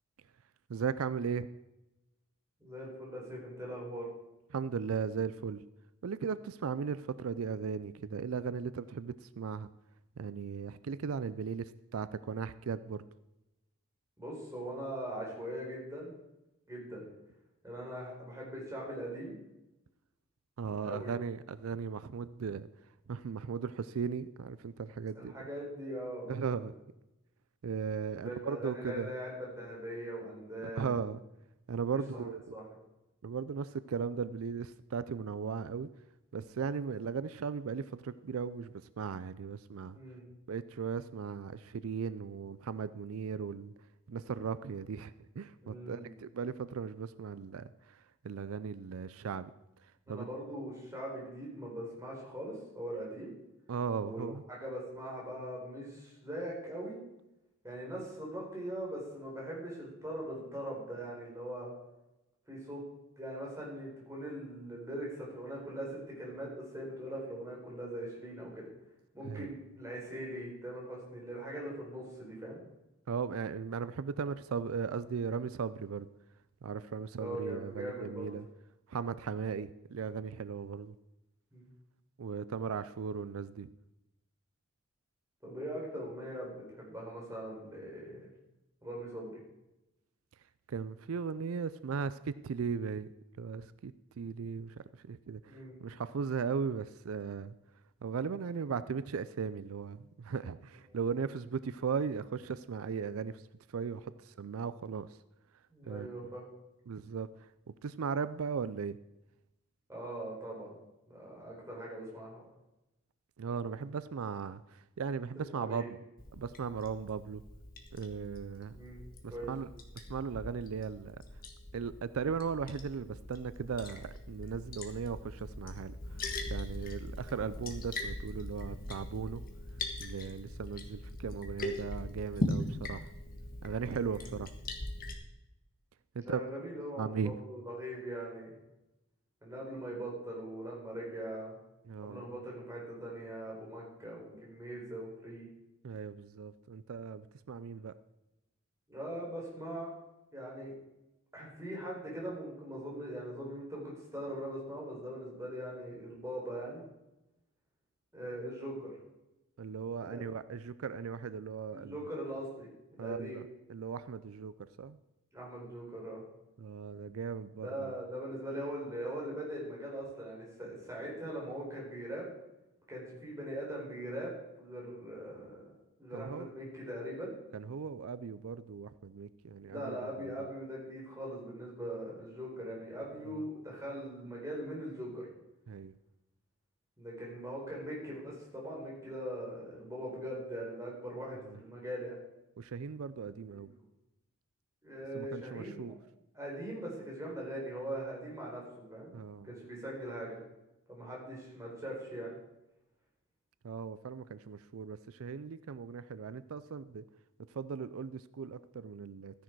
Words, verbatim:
ازيك عامل ايه؟ زي الفل يا سيف، انت ايه الاخبار؟ الحمد لله زي الفل. قولي كده، بتسمع مين الفترة دي اغاني كده؟ ايه الاغاني اللي انت بتحب تسمعها؟ يعني احكي لي كده عن البلاي ليست بتاعتك وانا احكي لك برضو. بص، هو انا عشوائيه جدا جدا. يعني انا بحب الشعب القديم اه، قوي. اغاني اغاني محمود محمود الحسيني، عارف انت الحاجات دي. الحاجات دي اه. آه، انا زي بتاعت برضو اغاني كده. العلبه الذهبيه واندال اه، انا برضو وقشطه صاحب. انا برضو نفس الكلام ده، البلاي ليست بتاعتي منوعة قوي. بس يعني م- الاغاني الشعبي بقى لي فترة كبيرة قوي مش بسمعها، يعني بسمع. امم بقيت شوية اسمع شيرين ومحمد منير والناس الراقية دي. بقى امم كتير بقى لي فترة مش بسمع ال- الاغاني الشعبي. طب انا انت- برضو الشعب جديد ما بسمعش خالص، هو القديم. اه ولو هو. حاجه بسمعها بقى مش زيك قوي. يعني ناس راقيه، بس ما بحبش الطرب الطرب ده، يعني اللي هو في صوت. يعني مثلا تكون ال- الليركس في الأغنية كلها ست كلمات، بس هي بتقولها في الأغنية كلها زي شيرين أو كده. ايوه. ممكن العسيلي، تامر حسني، اللي الحاجة اللي في النص دي، فاهم؟ اه، يعني انا بحب تامر صبري، قصدي رامي صبري برضو. عارف رامي اه، صبري جا- اغاني جامد برضه. جميلة. محمد حماقي ليه اغاني حلوة برضو. وتامر عاشور والناس دي. طب ايه أكتر أغنية بتحبها مثلا لرامي صبري؟ كان في أغنية اسمها سكتي ليه، باين اللي هو سكتي ليه، مش عارف ايه كده. مم. مش حافظها قوي بس آه، أو غالبا يعني ما بعتمدش أسامي اللي هو الأغنية في سبوتيفاي، أخش أسمع أي أغاني في سبوتيفاي وأحط السماعة وخلاص. آه، أيوة فاهم. بالظبط. وبتسمع راب بقى ولا ايه؟ اه طبعا، ده أكتر حاجة بسمعها. اه، أنا بحب أسمع. يعني بحب أسمع تسمع مين؟ بابلو. بسمع مروان بابلو. أه. مم. بسمع كويس. له بسمع له الأغاني اللي هي ال- تقريبا هو الوحيد اللي بستنى كده انه ينزل اغنيه واخش اسمعها له. يعني الاخر البوم ده سمعته له اللي هو بتاع بونو، اللي لسه منزل فيه كام اغنيه، ده جامد اوي بصراحه. اغاني حلوه بصراحه. انت شغالين بتسمع هو مين؟ بابلو رهيب يعني، من قبل ما يبطل ولما رجع. قبل ما اه. يبطل كان في حتة تانية، أبو مكة وجميزة وفري. ايوه بالظبط. انت بتسمع مين بقى؟ اه بسمع يعني. في حد كده ممكن ما اظن، يعني اظن ان انت ممكن تستغرب ان انا بسمعه، بس ده بالنسبة لي يعني البابا يعني. آه الجوكر. اللي هو اني يعني وا... الجوكر اني واحد اللي هو ال... الجوكر الأصلي اه، القديم. اللي اللي هو احمد الجوكر صح. أحمد الجوكر اه. اه، ده جامد برضه. ده ده بالنسبة لي هو اللي هو اللي بادئ المجال أصلا، يعني سا- ساعتها لما هو كان بيراب ما كانش فيه بني آدم بيراب غير آه غير كان هو أحمد مكي تقريبا. كان هو وابيو برضه واحمد مكي، يعني لا ابيو لا، برضه ابي قديم. ابيو ده جديد خالص بالنسبة للجوكر، يعني اه. ابيو دخل المجال من الجوكر. ايوه. لكن ما هو كان ميكي، بس طبعا ميكي ده البابا بجد، يعني ده اكبر واحد في اه، المجال يعني. وشاهين برضو قديم أوي بس ما آه، كانش شاهين مشهور. قديم، بس كانش بيعمل اغاني، هو قديم مع نفسه فاهم. اه. كانش بيسجل حاجة، فمحدش ما تشافش يعني. اه، هو فعلا ما كانش مشهور، بس شاهين ليه كام أغنية حلوة. يعني انت أصلا ب- بتفضل الأولد سكول أكتر من التراب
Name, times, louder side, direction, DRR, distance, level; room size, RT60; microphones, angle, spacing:
voice 1, 0.7-1.5 4.5-5.6 6.0-9.7 10.2-13.0 20.6-25.3 26.3-26.7 27.6-29.1 30.6-31.2 31.7-32.5 33.2-35.9 36.3-40.0 40.5-43.7 44.1-49.5 49.8-50.3 53.7-54.4 69.2-69.5 73.1-76.1 76.6-78.5 78.9-80.9 82.2-83.7 90.4-97.5 98.0-105.2 105.8-106.1 106.9-107.5 107.8-109.0 113.4-116.0 116.3-117.4 117.9-118.8 119.2-119.7 119.9-121.2 121.7-129.4 130.0-133.1 133.6-134.5 136.1-136.4 137.0-137.4 141.8-142.2 145.8-147.9 159.6-162.0 163.0-163.4 163.7-165.0 166.6-168.0 176.1-176.5 177.5-180.5 183.2-183.5 185.7-185.9 191.3-191.6 192.6-193.7 195.1-196.0 199.1-199.5 203.6-207.0 207.5-209.4, right 6 dB, 85° right, 15 dB, 0.4 m, -37 dB
voice 2, 2.6-4.1 14.2-16.1 16.7-17.1 17.6-19.4 20.8-21.1 25.1-26.3 28.2-30.9 32.1-32.3 32.5-32.6 39.9-40.2 45.6-46.1 50.1-53.3 54.0-54.2 54.5-57.0 57.6-61.7 62.5-62.8 63.2-68.7 69.1-72.6 77.2-78.2 81.5-81.7 85.4-88.3 88.8-89.3 95.4-95.8 105.7-106.4 109.9-110.8 111.1-112.4 115.5-115.9 118.7-119.0 119.3-119.5 134.1-134.3 136.2-138.6 139.4-141.6 142.0-145.5 148.9-149.9 150.3-150.7 151.3-156.8 158.1-159.0 160.1-160.2 161.7-163.4 165.3-166.2 167.6-172.3 172.9-174.3 174.6-177.3 179.6-185.2 187.0-192.2 193.5-193.6 194.8-195.8 196.3-199.1 199.4-200.4 200.9-202.3, right 1 dB, 15° right, -3 dB, 4.3 m, -41 dB
Liquid, 116.2-135.1, left 1 dB, 40° left, 1.5 m, -41 dB
14.0 x 10.0 x 4.6 m, 0.94 s
head